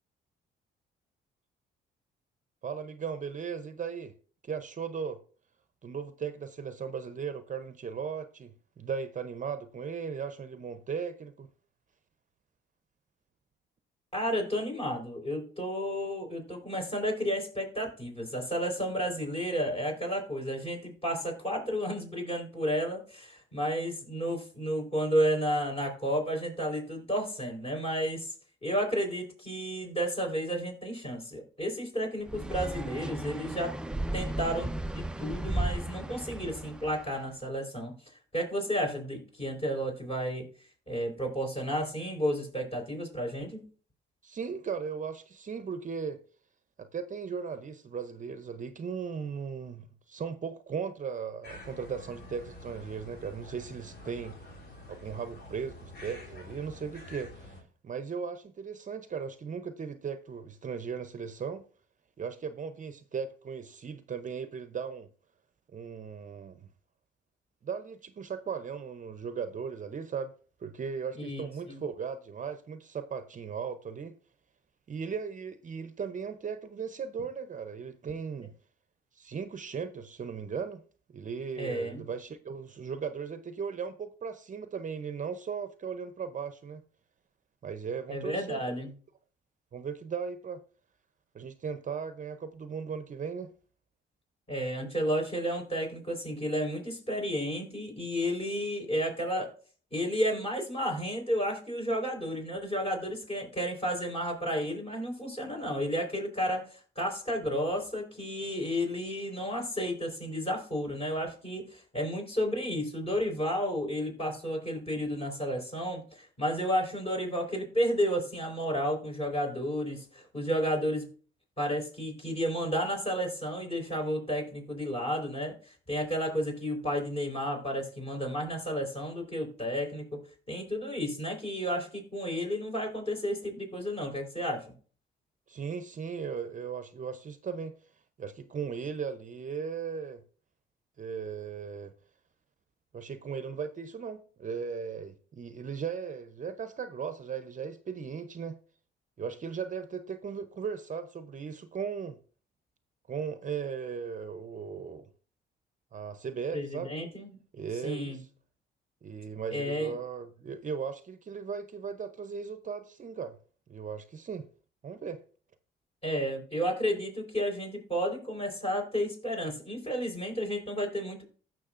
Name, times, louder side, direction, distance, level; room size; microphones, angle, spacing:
voice 1, 2.6-4.1 4.4-5.2 5.8-11.5 44.2-46.2 46.8-54.4 54.9-61.6 62.2-65.1 65.7-66.7 67.6-70.3 70.6-74.2 74.9-78.5 79.1-80.8 81.1-86.8 87.6-88.6 89.7-90.6 91.3-93.5 135.5-137.7 138.2-140.2 141.0-141.9 142.9-148.6 149.2-152.2 153.1-155.0 155.9-156.9 157.5-158.3 159.0-163.4 163.7-164.5 164.8-165.2, right 6 dB, 40° right, 0.7 m, -37 dB
voice 2, 14.1-28.3 28.6-33.7 34.1-37.9 38.3-40.4 40.9-43.6 71.1-71.8 81.6-82.0 88.1-88.9 94.5-99.5 99.9-121.1 121.6-130.2 130.5-134.6 156.5-157.4 157.8-158.2 159.5-159.9 166.0-171.2, equal, 30° left, 4.5 m, -32 dB
sound 1, 32.3-37.2, right 1 dB, 5° right, 0.4 m, -35 dB
sound 2, 51.4-57.6, left 1 dB, 55° left, 3.3 m, -48 dB
15.5 x 6.2 x 2.5 m
cardioid pair, 90°, 20 cm